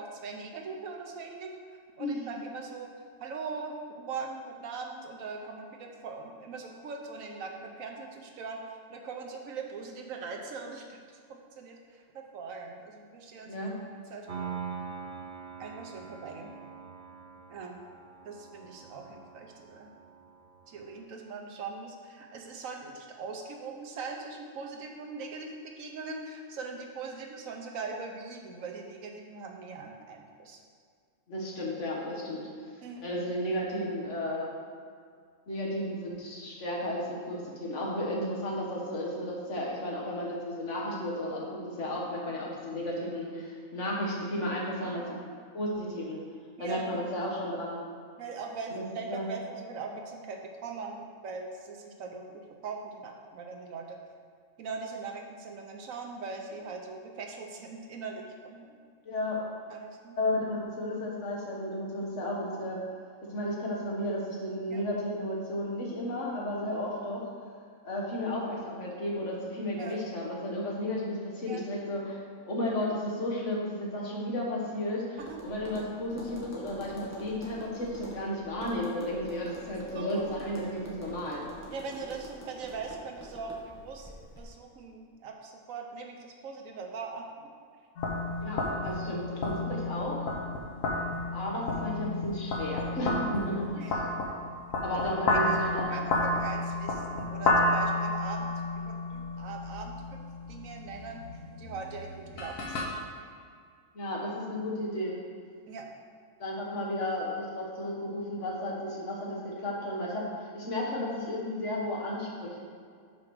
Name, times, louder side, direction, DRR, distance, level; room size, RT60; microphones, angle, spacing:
voice 1, 0.0-1.5 2.0-11.0 11.3-13.6 14.1-14.5 15.6-16.5 17.5-17.8 18.2-19.9 20.7-30.6 32.8-33.0 44.8-45.2 46.6-46.9 48.2-54.0 54.6-58.8 59.7-60.2 64.7-64.8 69.8-70.0 71.4-71.6 75.2-75.4 79.9-80.4 81.7-87.5 89.1-89.2 93.8-94.1 95.3-103.0 105.7-105.9, right 4 dB, 85° right, 2 dB, 1.2 m, -41 dB
voice 2, 2.0-2.3 13.5-13.7 31.3-32.4 33.0-34.5 35.5-45.0 45.5-46.2 46.6-47.8 48.7-49.3 59.0-59.4 60.2-62.9 63.3-67.3 67.8-72.2 72.4-81.4 88.4-90.3 91.3-94.0 94.8-95.9 103.9-105.2 106.4-112.6, left 1 dB, 65° left, -4 dB, 1.7 m, -33 dB
Piano, 14.3-21.0, right 6 dB, 55° right, 0.8 m, -43 dB
Tap, 75.2-84.5, equal, 10° left, 1.3 m, -46 dB
sound 1, 88.0-102.8, left 2 dB, 80° left, 1.4 m, -31 dB
5.7 x 4.8 x 6.1 m, 2.1 s
omnidirectional pair, 1.4 m